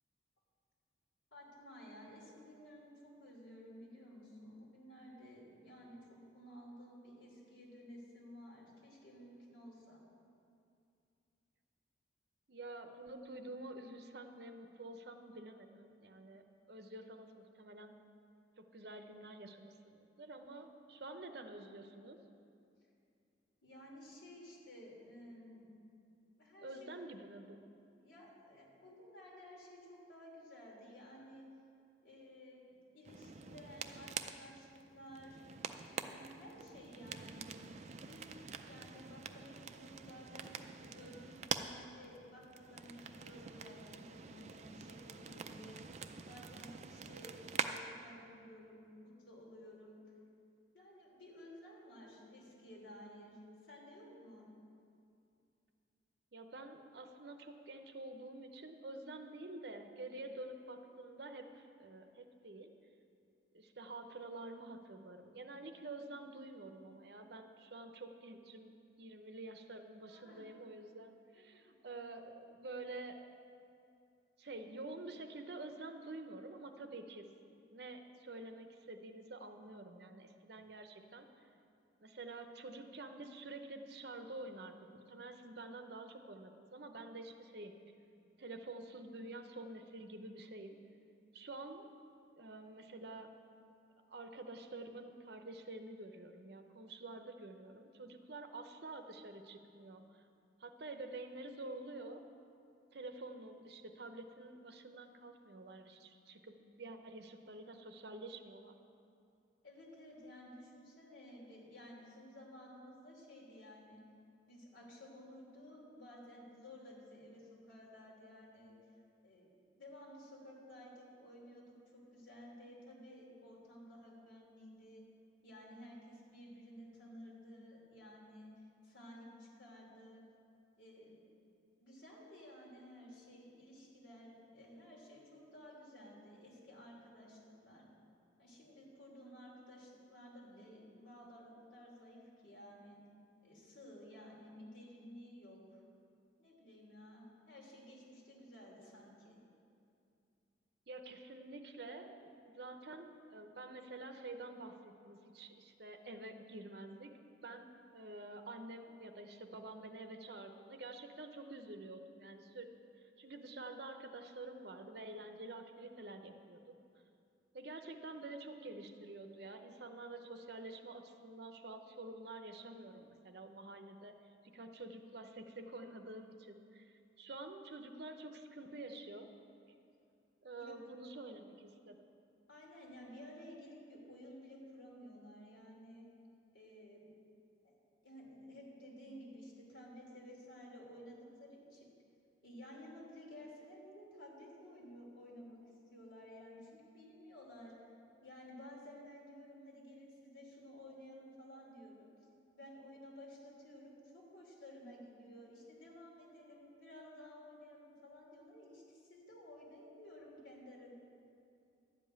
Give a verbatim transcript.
Fatma ya eski günlerimi çok özlüyorum biliyor musun? Bugünlerde yani çok bunaldım, bir eskiye dönesim var. Keşke mümkün olsa. Ya bunu duyduğuma üzülsem mi, mutlu olsam mı bilemedim. Yani özlüyorsanız muhtemelen çok güzel günler yaşamışsınızdır ama şu an neden özlüyorsunuz? Yani şey işte e, her şey Özlem gibi mi bu? ya e, o günlerde her şey çok daha güzeldi. Yani e, ilişkiler, arkadaşlıklar, yani her şey yani günümüz yani baktığımız yıllarda gördüğümüz günlerde baktığımda ne kadar özledim, ne şey gibi. Bazen işte tekrardan oluyorum, mutlu oluyorum. Yani bir özlem var eskiye dair. Sende yok mu? Ya ben aslında çok genç olduğum için özlem değil de geriye dönüp baktığımda hep e, hep değil. İşte hatıralarımı hatırlarım. Genellikle özlem duymuyorum ama ya ben şu an çok gencim, yirmili yaşlarımın başındayım o yüzden. Ee, böyle şey yoğun bir şekilde özlem duymuyorum ama tabii ki ne söylemek istediğinizi anlıyorum. Yani eskiden gerçekten mesela çocukken biz sürekli dışarıda oynardık. Muhtemelen siz benden daha çok oynadınız ama ben de işte şeyim, telefonsuz büyüyen son nesil gibi bir şeyim. Şu an e, mesela arkadaşlarımın kardeşlerini görüyorum ya komşularda görüyorum. Çocuklar asla dışarı çıkmıyor. Hatta ebeveynleri zorluyor, telefonun işte tabletin başından kalkmıyorlar. Hiç çıkıp diğer yaşıtlarıyla sosyalleşmiyorlar. Evet evet yani düşünsene bi- yani bizim zamanımızda şeydi yani biz akşam olurdu bazen zorla bizi eve sokarlardı yani. E, devamlı sokaktaydık, oynuyorduk, çok güzeldi, tabii ortam daha güvenliydi, yani herkes birbirini tanırdı, yani sahip çıkardı. E, Güzeldi yani, her şey, ilişkiler, e, her şey çok daha güzeldi. Eski arkadaşlıklar. Ha, şimdi kurduğun arkadaşlıklarda bile bağlar o kadar zayıf ki yani, e, sığ, yani bir derinliği yok. Ne bileyim ya. Her şey geçmişte güzeldi sanki. Ya kesinlikle zaten e, ben mesela şeyden bahsettiniz hiç işte eve girmezdik. Ben e, annem ya da işte babam beni eve çağırdığında gerçekten çok üzülüyordum. Yani sür çünkü dışarıda arkadaşlarım vardı ve eğlenceli aktiviteler yapıyorduk. Ve gerçekten beni çok geliştiriyordu ya. İnsanlarla sosyalleşme açısından şu an sorunlar yaşamıyorum mesela o mahallede. Birkaç çocukla seksek oynadığım için. Şu an çocuklar çok sıkıntı yaşıyor. Ee, Ya Bunu söylemek istedim. aynen ya, bir araya gelip bir oyun bile kuramıyorlar yani. e, Yani hep dediğin gibi işte tabletle vesaire oynadıkları için e, yan yana bile gelseler böyle tabletle oynuyor, oynamak istiyorlar yani, çünkü bilmiyorlar. Yani bazen ben diyorum hadi gelin siz de şunu oynayalım falan diyorum. Ben oyuna başlatıyorum. Çok hoşlarına gidiyor. İşte devam edelim, biraz daha oynayalım falan diyorlar. İşte siz de oynayın diyorum kendi aranızda.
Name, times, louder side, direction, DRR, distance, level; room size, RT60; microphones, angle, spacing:
voice 1, 1.3-10.0 23.6-25.7 26.4-27.0 28.0-31.5 32.0-32.6 32.9-35.4 35.9-45.8 46.3-50.0 50.7-54.5 70.1-70.5 71.3-71.7 109.6-114.0 114.5-118.8 119.2-125.0 125.4-128.5 128.8-130.2 130.8-131.2 131.8-137.9 138.4-143.0 143.4-145.8 146.4-149.4 180.6-180.8 182.5-186.0 186.5-187.1 187.6-187.7 188.0-191.9 192.4-195.6 195.9-197.7 198.2-202.1 202.5-210.9, equal, 80° left, -3 dB, 3.0 m, -54 dB
voice 2, 12.5-17.9 18.6-22.2 26.6-27.6 56.3-62.7 63.5-73.3 74.4-77.3 77.7-81.3 82.0-87.7 88.4-90.8 91.3-91.9 92.4-93.3 94.1-100.2 100.6-102.2 102.9-108.8 150.9-157.1 157.4-166.7 167.5-174.2 174.4-179.3 180.4-182.1, right 2 dB, 60° right, 6 dB, 0.7 m, -49 dB
sound 1, 33.0-47.8, right 6 dB, 35° right, 0.4 m, -46 dB
11.5 x 5.3 x 8.8 m, 2.5 s
head